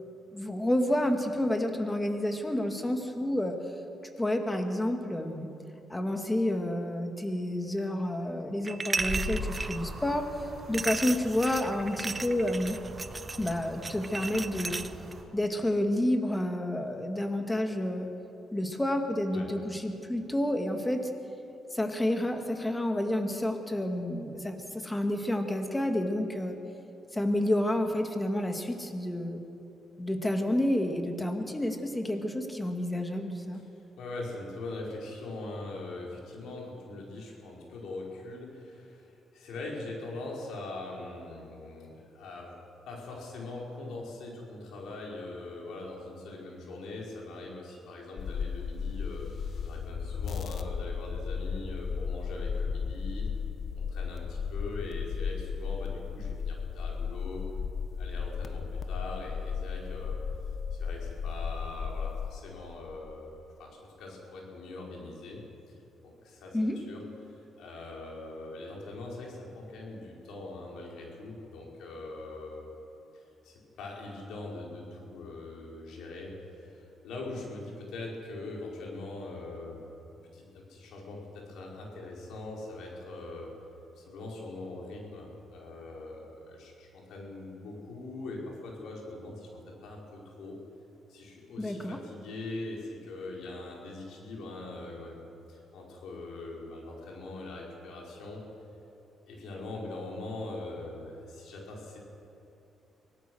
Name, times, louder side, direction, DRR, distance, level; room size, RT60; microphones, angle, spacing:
voice 1, 0.3-3.6 4.2-5.5 5.9-12.8 13.4-14.8 15.3-18.1 18.5-21.1 21.7-26.6 27.1-29.4 30.0-33.6 66.5-66.8 91.6-92.0, left 1 dB, 10° left, 5 dB, 2.4 m, -29 dB
sound 1, 8.6-9.8 10.7-15.1, right 3 dB, 30° right, 0.7 m, -35 dB
sound 2, 9.0-15.2, right 1 dB, 45° right, 7.1 m, -41 dB
voice 2, 33.5-42.5 42.9-49.3 49.6-53.2 53.7-57.4 58.0-60.2 60.7-65.4 65.7-65.8 66.0-72.8 73.1-79.8 80.3-83.5 84.0-90.6 91.1-98.4 99.3-102.0, left 2 dB, 80° left, -2 dB, 5.2 m, -42 dB
sound 3, 48.2-62.4, left 6 dB, 55° left, 1.1 m, -35 dB
24.0 x 18.0 x 6.5 m, 2.8 s
cardioid pair, 90°, 0 cm